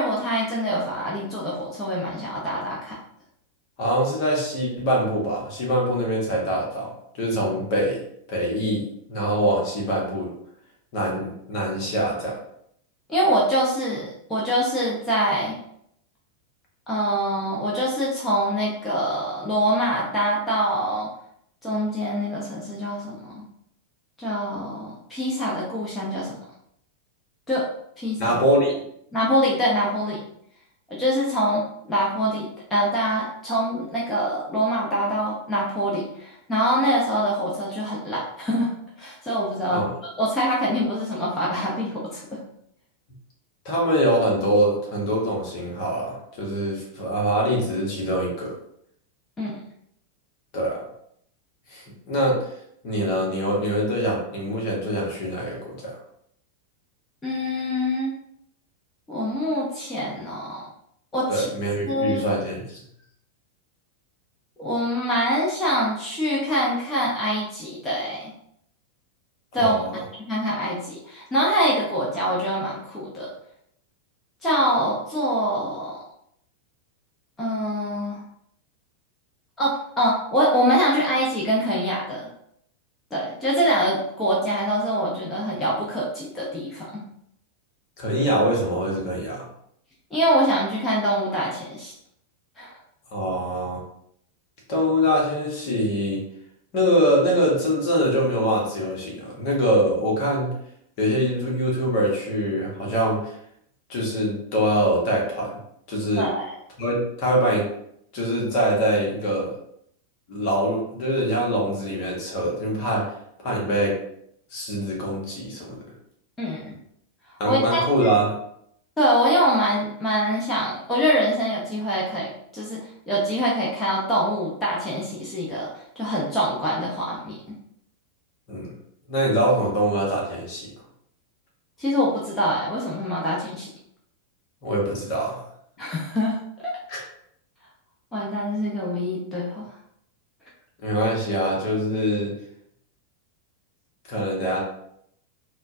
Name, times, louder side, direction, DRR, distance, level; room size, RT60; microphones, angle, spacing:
voice 1, 0.0-3.0 13.1-15.5 16.9-21.1 21.6-23.5 24.2-26.4 27.5-27.7 28.0-28.4 29.1-30.2 30.9-39.8 40.2-42.4 49.4-49.6 57.2-58.1 59.1-60.7 61.1-61.4 61.8-62.4 64.6-68.3 69.5-69.8 70.3-73.3 74.4-76.0 77.4-78.2 79.6-82.3 83.1-87.0 90.1-91.9 92.6-92.8 106.2-106.5 116.4-116.7 117.4-118.1 119.0-127.4 131.8-133.7 135.8-136.8 138.1-139.7, equal, 15° left, -6 dB, 0.9 m, -24 dB
voice 2, 3.8-8.0 8.3-8.8 9.1-10.3 10.9-12.3 28.2-28.7 39.7-39.9 43.6-48.5 50.5-50.8 51.7-52.4 52.8-55.9 61.3-62.8 69.5-70.0 88.0-89.5 93.1-93.8 94.7-96.2 96.7-100.5 101.0-103.3 103.9-105.5 105.9-106.3 106.8-107.6 108.1-109.5 110.3-113.0 113.4-113.9 114.5-115.8 117.4-118.3 128.5-128.7 129.1-130.7 134.6-135.4 136.9-137.0 140.8-142.3 144.1-144.6, equal, 45° left, -2 dB, 1.3 m, -23 dB
4.2 x 2.4 x 2.7 m, 0.71 s
figure-of-eight pair, 90°, 0 cm